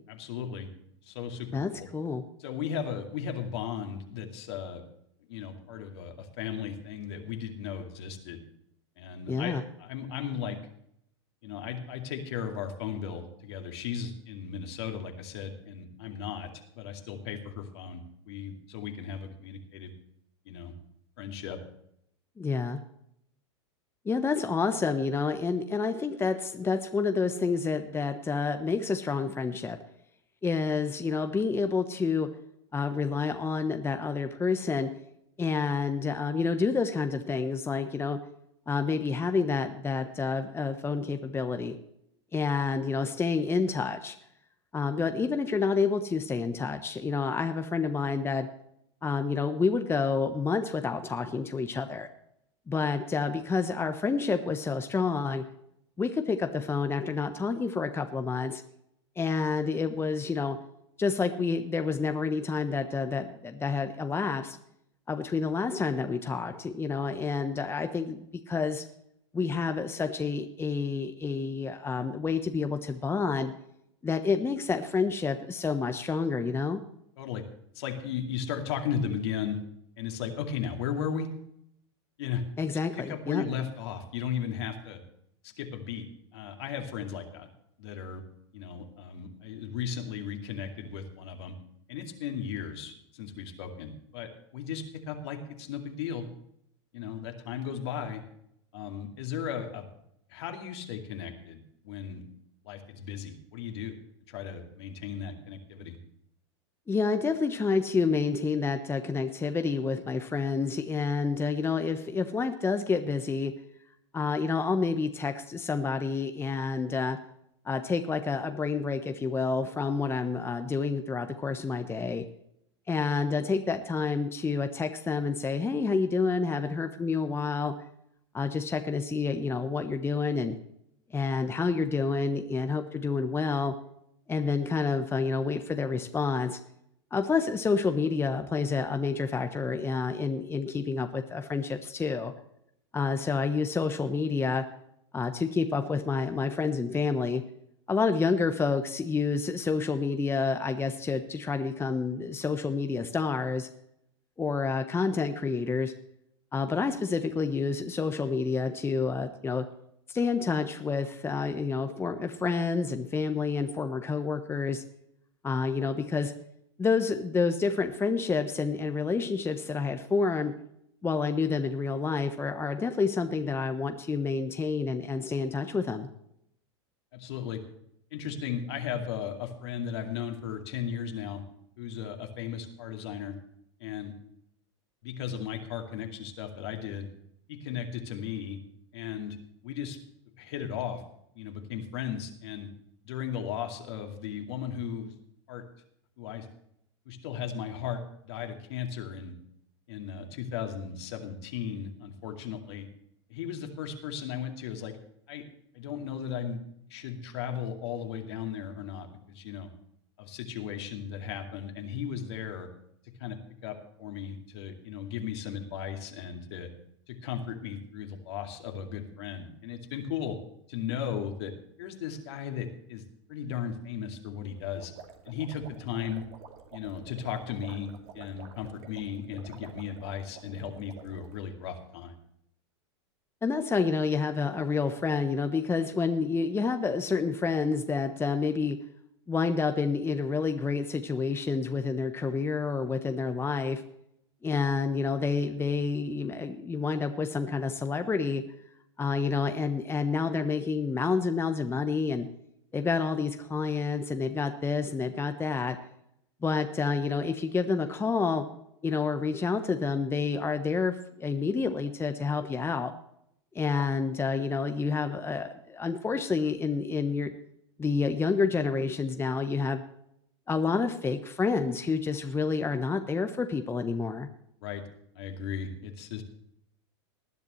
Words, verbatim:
Absolutely. So super That's cool. cool. So we have a we have a bond that's uh, you know part of a, a family thing that we didn't know existed, and I Yeah. I'm I'm like you know I I take care of our phone bill together. She's in Minnesota, like I said, and I'm not, but I still pay for her phone. We so we can have a communicative you know friendship. Yeah. Yeah, that's awesome, you know, and and I think that's that's one of those things that that uh, makes a strong friendship is, you know, being able to uh, rely on that other person and um, you know do those kinds of things like you know uh, maybe having that that uh, uh, phone capability and you know staying in touch. Um, but even if you're not able to stay in touch, you know, I have a friend of mine that um, you know we would go months without talking to each other but uh, because our friendship was so strong, we could pick up the phone after not talking for a couple of months, and it was, you know, just like we there was never any time that uh, that that had elapsed uh, between the last time that we talked, you know. And I think because we have such a a a um, way to be able to bond, that it makes that friendship so much stronger, you know. Totally. It's like you, you start talking to them again, and it's like, okay, now where were we? You know, just pick Exactly. up where you Yep. left off. You don't even have to skip a beat. Uh, I have friends like that that are, you know, um, I recently reconnected with one of them, and it's been years since we've spoken, but we just pick up like it's no big deal. You know, that time goes by. Um, is there a, a, how do you stay connected when life gets busy? What do you do to try to maintain that connectivity? Yeah, I definitely try to maintain that uh, connectivity with my friends, and uh, you know, if if life does get busy, uh, you know, I'll maybe text somebody and uh, uh, take like a, a brain break, if you will, from what I'm uh, doing throughout the course of my day, and uh, take that time to uh, text them and say, "Hey, how you doing? Haven't heard from you a while. Uh, just checking to see, uh, you know, what you're doing and and how you're doing, and hope you're doing well." And then kind of uh, you know wait for their response. Uh, plus, social media plays a, a major factor uh, in in keeping up with uh, friendships too. Uh, so I use social media uh, to keep up with my my friends and family. A lot of younger folks use social media, I guess, to to try to become social media stars or uh, content creators. Uh, but I specifically use social media to uh, you know stay in touch with uh, you know for, friends and family and former coworkers. Uh, you know because those those different friendships and, and relationships that I had formed while I knew them in real life are, are definitely something that I want to maintain and, and stay in touch with them. Absolutely. Interesting. I have a, a friend that I've known for ten years now who's a, a famous car designer. And because of my car connection stuff that I did, he connected to me and we just hit it off, you know, became friends. And during the loss of the woman whose heart, who I, who still has my heart, died of cancer in in uh, two thousand seventeen, unfortunately, he was the first person I went to. I was like, I, I don't know that I should travel all the way down there or not because, you know, of situation that happened. And he was there to kind of pick up for me, to, you know, give me some advice and to, to comfort me through the loss of a good friend. And it's been cool to know that here's this guy that is pretty darn famous for what he does. And he took the time, you know, to talk to me and comfort me and to give me advice and to help me through a really rough time. And that's how you know you have a, a real friend, you know, because when you, you have uh, certain friends that uh, maybe wind up in, in really great situations within their career or within their life, and you know they they you wind up with some kind of celebrity, uh, you know, and and now they're making mounds and mounds of money, and they've got all these clients, and they've got this and they've got that. But uh, you know, if you give them a call, you know, or reach out to them, they are there immediately to to help you out. And uh, you know, you have uh, unfortunately in in your the uh, younger generations now, you have a lot of fake friends who just really are not there for people anymore. Right. I agree. It's just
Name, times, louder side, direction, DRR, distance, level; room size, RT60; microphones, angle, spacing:
voice 1, 0.1-0.7 1.0-1.9 2.4-4.8 5.3-8.4 9.0-10.6 11.4-19.9 20.5-20.7 21.2-21.6 77.2-77.4 77.7-79.6 80.0-81.3 82.2-82.4 82.9-85.0 85.4-86.1 86.3-87.5 87.8-88.2 88.5-91.6 91.9-96.3 96.9-98.2 98.7-99.9 100.3-102.2 102.6-104.0 104.3-106.0 177.1-177.6 178.1-181.4 181.8-183.4 183.8-184.1 185.0-187.1 187.5-188.6 188.9-189.4 189.6-190.0 190.4-191.0 191.3-192.7 193.0-195.1 195.5-195.6 196.2-196.5 197.1-199.3 199.9-202.9 203.3-205.0 205.3-205.5 205.7-206.6 206.9-209.7 210.2-212.7 213.0-216.7 217.1-220.4 220.7-221.5 221.8-223.0 223.3-224.9 225.3-226.2 226.7-232.1 274.6-274.8 275.2-276.2, left 8 dB, 65° left, 4 dB, 2.3 m, -36 dB
voice 2, 1.5-2.2 9.3-9.6 22.4-22.8 24.0-29.8 30.4-32.3 32.7-34.9 35.4-38.2 38.7-41.7 42.3-44.1 44.7-48.5 49.0-52.1 52.7-55.4 56.0-58.6 59.2-60.6 61.0-64.6 65.1-68.8 69.3-73.5 74.0-76.8 82.6-83.4 106.9-113.5 114.1-117.2 117.6-122.2 122.9-127.7 128.3-130.6 131.1-133.7 134.3-136.6 137.1-142.3 142.9-144.6 145.1-147.4 147.9-153.7 154.4-155.9 156.5-159.6 160.1-164.8 165.4-166.3 166.8-170.5 171.0-176.1 233.4-238.8 239.3-243.8 244.4-248.4 249.0-252.3 252.7-255.8 256.4-258.4 258.8-262.9 263.5-267.3 267.8-269.8 270.5-274.3, left 5 dB, 15° left, 7 dB, 1.0 m, -29 dB
sound 1, 224.6-231.4, right 7 dB, 50° right, 2.2 m, -50 dB
19.5 x 11.0 x 3.2 m, 0.74 s
hypercardioid pair, 95°, 15 cm